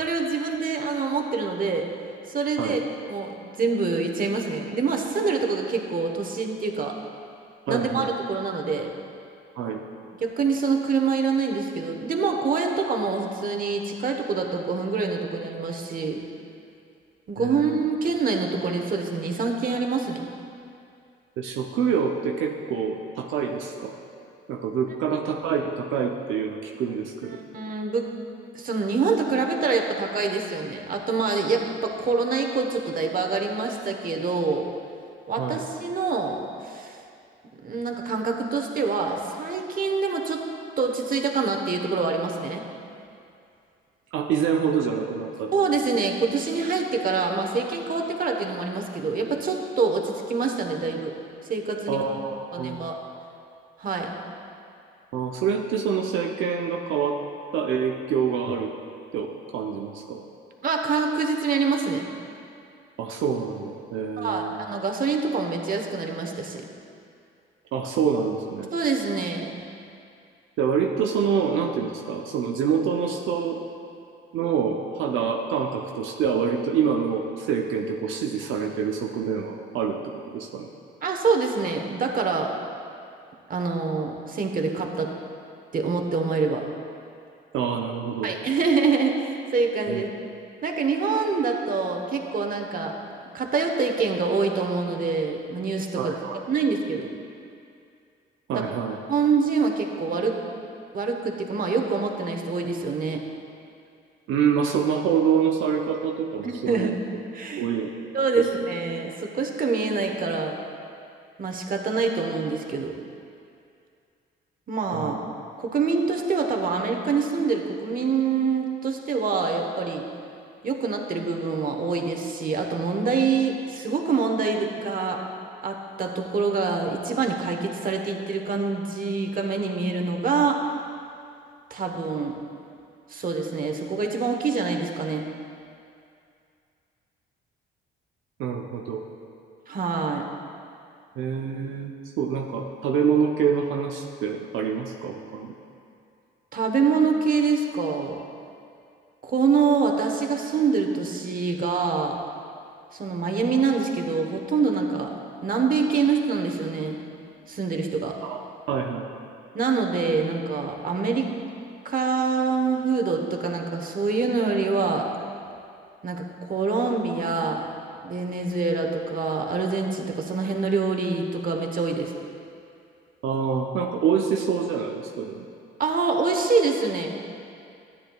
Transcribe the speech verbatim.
それを自分であの持ってるので、それでもう全部いっちゃいますね。でまあ住んでるところが結構都心っていうか何でもあるところなので、はい、逆にその車いらないんですけど、でまあ公園とかも普通に近いとこだとごふんぐらいのところにありますし、ごふん圏内のところにそうですねにさんけんありますね。食料って結構高いですか？なんか物価が高い高いっていうの聞くんですけど。うん、ぶその日本と比べたらやっぱ高いですよね。あとまあやっぱコロナ以降ちょっとだいぶ上がりましたけど、私のなんか感覚としては最近でもちょっと落ち着いたかなっていうところはありますね。あ、以前ほどじゃなくなった。そうですね、今年に入ってから、まあ、政権変わってからっていうのもありますけど、やっぱちょっと落ち着きましたね、だいぶ生活にお金は。はい。あ、それってその政権が変わった影響があるって感じますか？まあ確実にありますね。あ、そうなんだ。あ、あのガソリンとかもめっちゃ安くなりましたし。あ、そうなんですね。そうですね。で割とそのなんていうんですか、その地元の人の肌感覚としては割と今の政権ってこう支持されてる側面はあるってことですかね。あ、そうですね。だからあの選挙で勝ったって思って思えれば。ああ、なるほど。はい。そういう感じです。なんか日本だと結構なんか偏った意見が多いと思うので、ニュースとかないんですけど。はいはい。日本人は結構悪悪くっていうか、まあよく思ってない人多いですよね。うん、まあそんな報道のされ方とかもそう多い。そうですね。そこしか見えないから、まあ仕方ないと思うんですけど。まあ国民としては多分アメリカに住んでる国民としてはやっぱり良くなってる部分は多いですし、あと問題すごく問題があったところが一番に解決されていってる感じが目に見えるのが多分そうですね、そこが一番大きいじゃないですかね。なるほど。はい。えー、そうなんか食べ物系の話ってありますか？食べ物系ですか。この私が住んでる都市がそのマイアミなんですけど、ほとんどなんか南米系の人なんですよね、住んでる人が。はい。なのでなんかアメリカンフードとかなんかそういうのよりはなんかコロンビア、ベネズエラとかアルゼンチンとかその辺の料理とかめっちゃ多いです。ああ、なんか美味しそうじゃないですかね。ああ、美味しいですね。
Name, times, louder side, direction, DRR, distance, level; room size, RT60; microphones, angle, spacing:
voice 1, 0.0-1.9 2.3-2.8 3.1-6.9 7.7-8.9 10.2-16.2 17.3-20.2 25.1-25.2 26.9-27.0 27.2-28.1 28.5-34.7 35.3-37.0 37.6-40.4 40.8-42.6 45.5-51.1 51.5-52.0 52.5-53.0 53.8-54.1 60.6-62.0 64.2-66.6 68.7-69.6 81.0-82.5 83.5-85.1 85.7-86.6 88.2-90.1 90.6-96.1 96.5-97.1 98.5-98.6 99.1-100.4 100.9-103.2 106.4-107.0 107.3-107.6 108.1-110.6 111.4-112.9 114.7-115.1 115.6-120.0 120.6-125.2 125.6-130.6 131.7-132.4 133.1-135.3 139.7-140.2 146.5-148.2 149.2-152.2 152.9-155.1 155.4-157.0 157.5-158.1 159.5-161.3 161.8-165.1 166.0-167.7 168.0-172.1 175.8-177.1, right 4 dB, 45° right, 2 dB, 1.1 m, -25 dB
voice 2, 7.7-8.1 9.6-9.8 17.4-17.8 21.4-24.0 24.5-27.4 35.4-35.6 44.1-45.5 51.9-52.8 55.1-57.2 57.5-58.7 59.1-60.2 63.0-64.6 67.7-68.7 70.6-73.6 74.3-80.0 80.3-80.7 87.5-88.3 89.9-90.0 96.0-96.4 98.5-99.0 104.3-107.0 107.6-107.9 108.4-108.5 114.9-115.2 138.4-139.0 141.2-145.5 158.2-158.4 158.7-159.0 173.2-175.5, right 7 dB, 90° right, 1 dB, 0.6 m, -26 dB
13.5 x 9.8 x 2.3 m, 2.4 s
cardioid pair, 90°, 20 cm